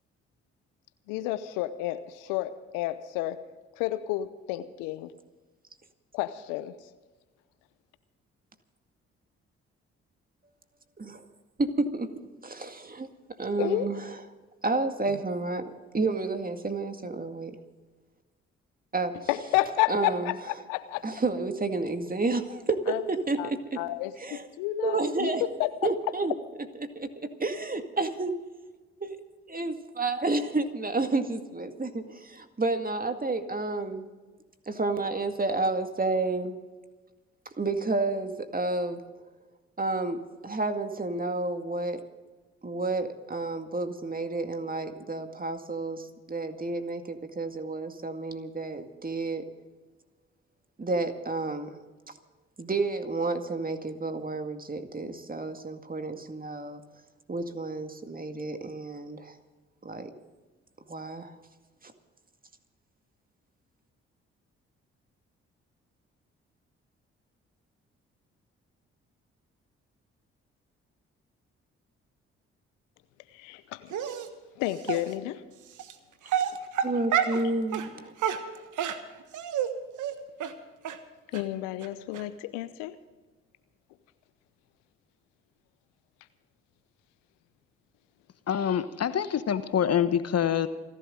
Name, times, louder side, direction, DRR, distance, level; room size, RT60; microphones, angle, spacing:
voice 1, 1.1-3.4 3.7-5.1 6.1-6.9 13.6-13.9 19.3-21.2 22.9-23.0 23.4-23.5 23.8-25.7 73.3-74.0 74.6-75.4 81.3-83.0, left 15 dB, 80° left, 14 dB, 0.8 m, -31 dB
voice 2, 11.6-12.1 12.4-13.1 13.4-14.1 14.6-17.6 18.9-19.3 19.9-20.3 21.0-23.8 24.2-24.4 24.8-25.4 25.8-26.3 26.8-28.3 29.0-29.2 29.5-34.1 34.7-36.6 37.6-39.0 39.8-42.0 42.6-49.5 50.8-51.8 52.6-56.8 57.3-59.4 59.8-60.1 60.9-61.4 61.8-61.9 76.8-78.1, right 3 dB, 25° right, 7 dB, 2.1 m, -30 dB
Dog, 73.9-74.3 74.9-75.0 75.8-75.9 76.3-77.4 77.7-77.9 78.2-79.7 80.0-80.1 80.4-80.5 80.8-81.0 81.3-81.4 81.8-81.9 82.1-82.2, right 9 dB, 65° right, 1.5 m, -28 dB
voice 3, 88.5-90.7, left 9 dB, 50° left, 13 dB, 1.1 m, -26 dB
28.5 x 12.0 x 3.8 m, 1.3 s
hypercardioid pair, 40°, 32 cm